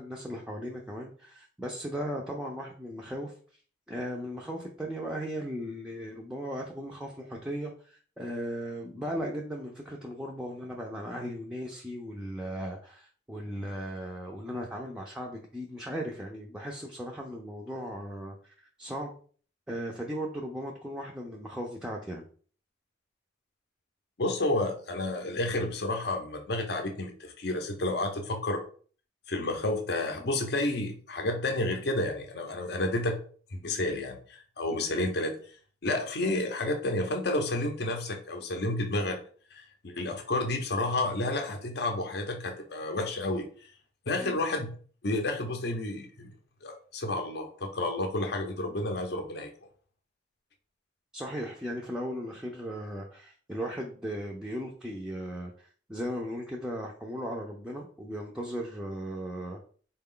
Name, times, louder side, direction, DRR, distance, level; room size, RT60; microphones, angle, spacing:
voice 1, 0.0-3.6 3.9-19.1 19.7-22.3 44.2-44.4 51.1-59.6, equal, 5° right, -2 dB, 0.4 m, -37 dB
voice 2, 24.2-28.6 29.3-33.2 33.5-35.3 35.8-39.2 39.5-43.7 44.1-44.7 45.0-46.3 46.6-49.5, left 2 dB, 55° left, 4 dB, 0.6 m, -30 dB
4.0 x 2.2 x 3.6 m, 0.44 s
head